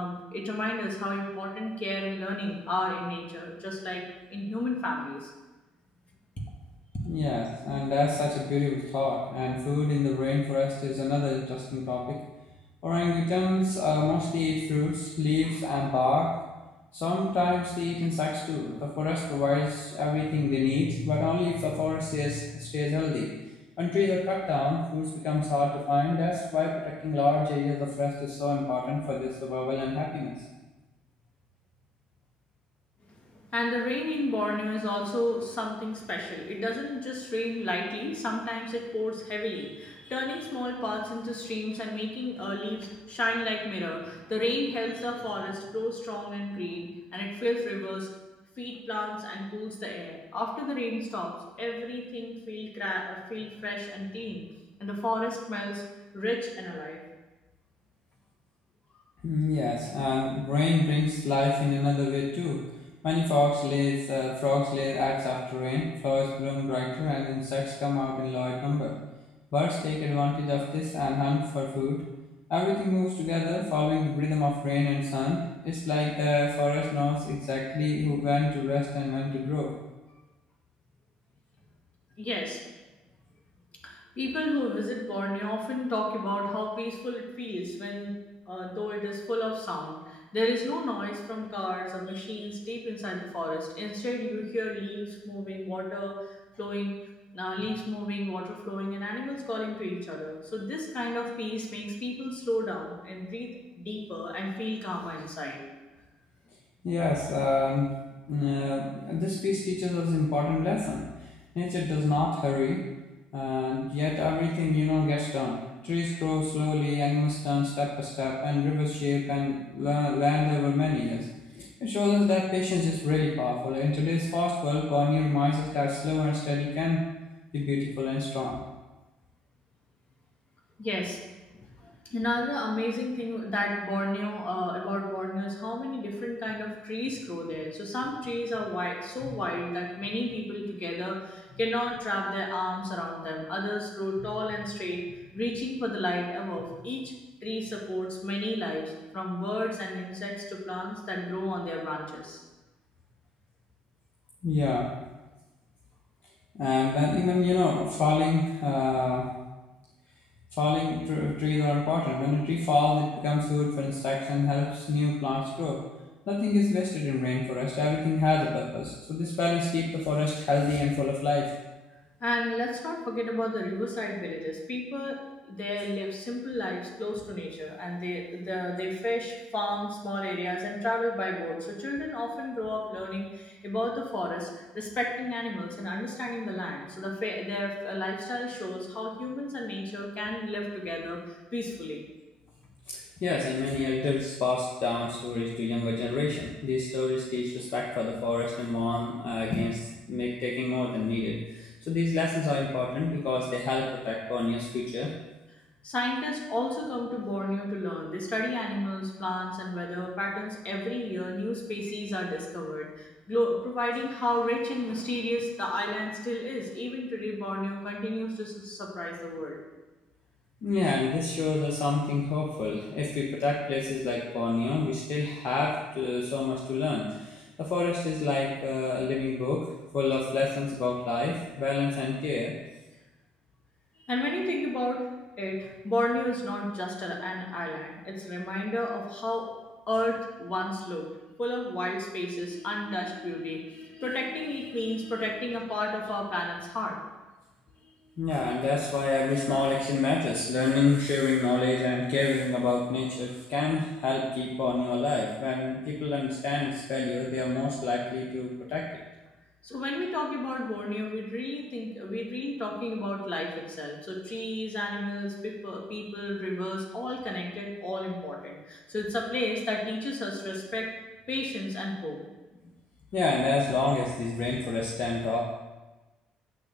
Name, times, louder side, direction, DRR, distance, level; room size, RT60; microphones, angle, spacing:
voice 1, 0.0-4.0 4.3-5.3 33.3-48.1 48.6-54.4 54.8-55.8 56.1-57.0 82.2-82.7 83.8-88.1 88.5-97.0 97.3-103.5 103.8-105.6 130.8-131.2 131.8-145.0 145.3-147.1 147.4-152.4 172.2-175.2 175.5-192.0 205.8-219.6 234.0-235.1 235.4-239.5 239.9-241.1 241.4-247.0 259.6-270.9 271.3-272.2 273.5-273.6, left 1 dB, 40° left, 0 dB, 1.9 m, -32 dB
voice 2, 7.0-12.2 12.8-16.3 16.9-23.3 23.8-30.4 59.2-62.6 63.0-69.0 69.5-72.0 72.5-79.7 106.8-108.0 108.3-112.8 113.3-115.6 115.8-121.3 121.5-127.0 127.5-128.6 139.2-139.3 154.4-154.9 156.5-159.3 160.6-165.8 166.3-171.5 192.9-205.1 220.6-232.5 248.2-258.9 273.1-275.4, left 3 dB, 60° left, -1 dB, 1.0 m, -27 dB
8.5 x 3.5 x 6.2 m, 1.1 s
hypercardioid pair, 55°, 3 cm